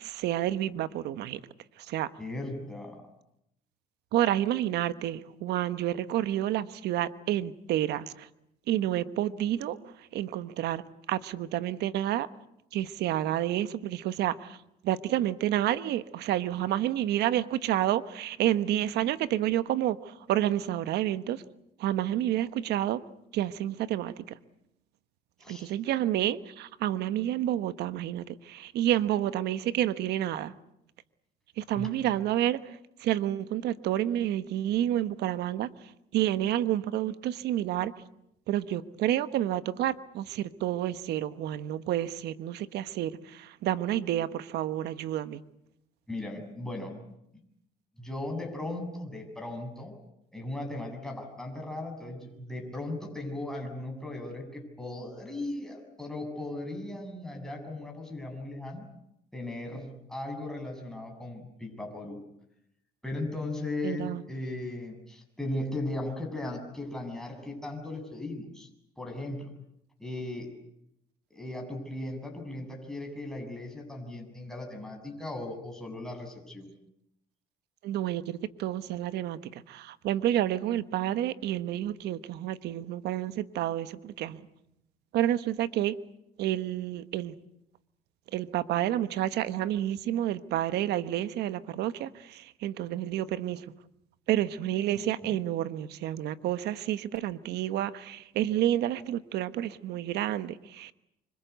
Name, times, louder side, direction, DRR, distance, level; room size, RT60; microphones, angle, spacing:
voice 1, 0.0-1.4 1.9-2.1 4.1-8.0 8.7-9.8 10.1-10.8 11.1-12.3 12.7-14.6 14.8-21.4 21.8-23.0 23.3-24.1 25.5-30.5 31.6-32.6 33.0-35.7 36.1-37.9 38.5-45.4 63.8-64.2 77.8-79.4 79.7-84.4 85.1-86.0 86.4-87.3 88.3-93.6 94.3-100.9, right 12 dB, 75° right, 13 dB, 1.3 m, -29 dB
voice 2, 2.2-3.0 25.4-25.7 31.7-31.9 46.1-47.0 48.0-49.9 50.3-58.9 59.3-62.2 63.0-68.7 69.0-69.6 70.0-70.5 71.3-76.7 94.9-95.4, left 2 dB, 5° left, 2 dB, 7.1 m, -37 dB
25.5 x 25.0 x 8.2 m, 0.81 s
cardioid pair, 110°, 17 cm